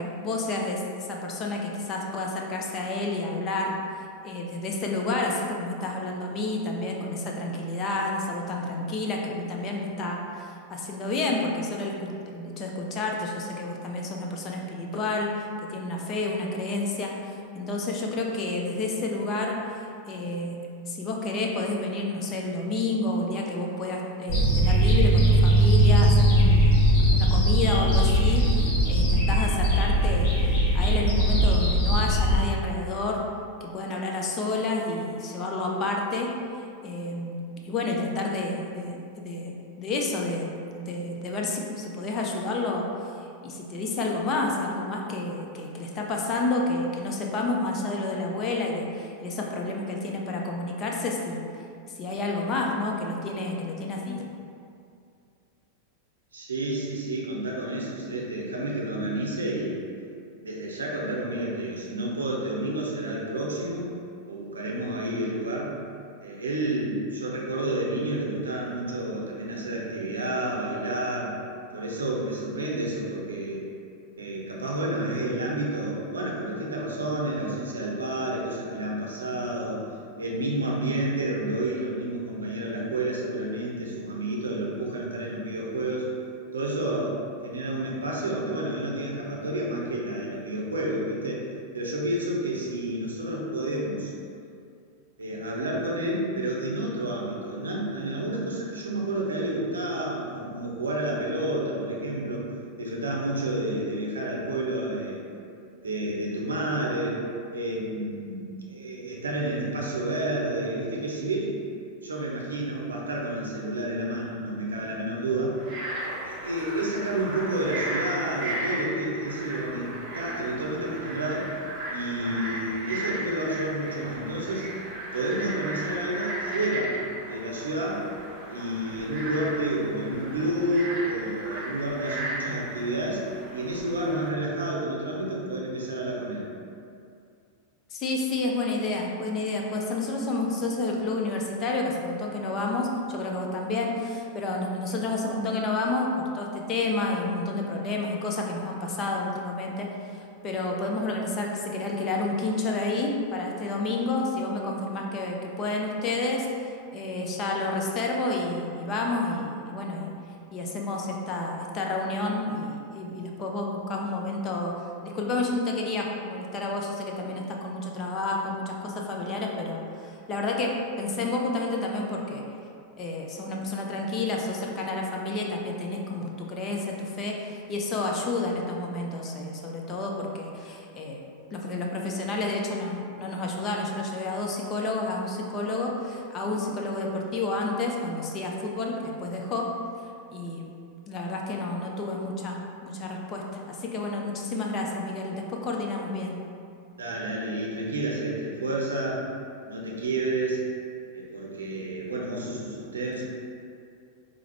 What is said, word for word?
vos seas esa persona que quizás pueda acercarse a él y hablar eh, desde ese lugar, así como me estás hablando a mí, también con esa tranquilidad, esa voz tan tranquila que a mí también me está haciendo bien, porque solo el, el hecho de escucharte, yo sé que vos también sos una persona espiritual, que tiene una fe, una creencia, entonces yo creo que desde ese lugar, eh, si vos querés, podés venir, no sé, el domingo o el día que vos puedas eh, tener libre con tu familia, una comida o algo así, eh, intentás acercarte a él en un momento donde no haya nadie alrededor, que puedan hablar a solas y llevarlo aparte, eh, y bueno, tratar de, de, de, de eso, de, de, de ver si, si podés ayudarlo y si te dice algo más, algo más que, que, que le está pasando, que, que no sepamos más allá de lo de la abuela y de, de esos problemas que él tiene para comunicarse, si, si hay algo más, ¿no? que, lo tiene, que lo tiene así. Sí, sí, sí, contá con eso, Celeste, déjame que lo analice y desde ya contá conmigo, te digo, si no puedo este domingo será el próximo o buscaremos ahí el lugar. Eh, él, yo recuerdo de niño le gustaba mucho también hacer actividad, bailar, por eso me sorprende eso, porque eh, capaz, bueno, es el ámbito, bueno, por distintas razones, ausencia del padre, cosas que le han pasado, el mismo ambiente donde hoy los mismos compañeros de la escuela seguramente, sus amiguitos lo empujan a estar en los videojuegos, todo eso genera un espacio donde, bueno, él no tiene escapatoria más que la de los videojuegos, ¿viste? Pero yo pienso que si nosotros podemos eh, hablar con él, pero en otro ámbito, en, en algunas cosas que yo me acuerdo que a él le gustaba, como, como jugar a la pelota, por ejemplo, disfrutaba mucho de, de viajar al pueblo de, de, de tu madre, eh, eh, estar en el espacio verde, viste que si él, yo me imagino, va a estar con el celular en la mano, no me cabe la menor duda, eh, es sacarlo un poco de la ciudad, del pueblo, ¿viste? Es eso donde está habitualmente acostumbrado y, y eso después lo va a ayudar mucho más. Entonces, podemos organizar algo fuera de la ciudad y en un lugar, te digo, como en un club o en un lugar donde haya muchas actividades y en ese lugar más relajado, en otro ámbito, poder empezar a hablar con él. Sí, sí, es buena idea, buena idea. Pues nosotros somos socios del club universitario, que hace un montón que no vamos, yo creo que vos también, pero nosotros hace un montón que no vamos por todo este tema y un montón de problemas y cosas que nos han pasado últimamente, pero podemos organizar, si querés alquilar un quincho de ahí para este domingo, si vos me confirmás que, que pueden ustedes, eh, ya lo reservo y, y vamos y, y bueno, y, y hacemos esta, esta reunión y, y, y después vos buscás un momento, disculpame, yo no te quería molestar a vos, yo sé que también estás con mucho trabajo, muchas cosas familiares, pero la verdad que pensé en vos justamente también porque eh, sos una persona tranquila, sos cercana a la familia y también tenés como tu creencia, tu fe y eso ayuda en estos momentos, eh, sobre todo porque eh, los, los profesionales de hecho no, no nos ayudaron, yo los llevé a dos psicólogos, a un psicólogo, a un psicólogo deportivo antes, cuando hacía fútbol, después dejó y la verdad es que no, no tuve mucha, mucha respuesta, así que bueno, muchísimas gracias Miguel, después coordinamos bien. Dale, dale, y tranquila, Celeste, fuerza, no te quiebres, eh, porque, bueno, vos sos su sostén,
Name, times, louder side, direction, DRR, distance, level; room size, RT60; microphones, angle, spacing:
voice 1, 0.0-20.6 20.9-26.8 27.1-30.3 30.7-33.2 33.6-37.4 37.6-43.1 43.4-51.4 52.0-54.3 137.9-160.1 160.5-172.4 173.0-181.2 181.5-189.7 190.0-190.7 191.1-196.4, left 2 dB, 30° left, 0 dB, 0.5 m, -30 dB
sound 1, 24.3-32.4, equal, 50° left, 1.0 m, -20 dB
voice 2, 56.3-59.8 60.4-63.9 64.3-65.7 66.2-71.3 71.7-73.6 74.2-79.8 80.2-86.1 86.5-91.5 91.7-94.1 95.2-102.5 102.8-105.2 105.8-107.2 107.5-108.4 108.7-111.6 112.0-115.6 116.0-119.9 120.1-121.5 121.9-124.7 125.1-127.0 127.2-128.0 128.5-133.2 133.5-136.5 197.0-199.2 199.7-200.6 201.1-203.2, right 1 dB, 70° right, -2 dB, 0.6 m, -30 dB
Frog, 115.5-134.3, right 1 dB, 35° right, 0.9 m, -35 dB
4.7 x 2.0 x 3.3 m, 2.4 s
figure-of-eight pair, 90°, 0 cm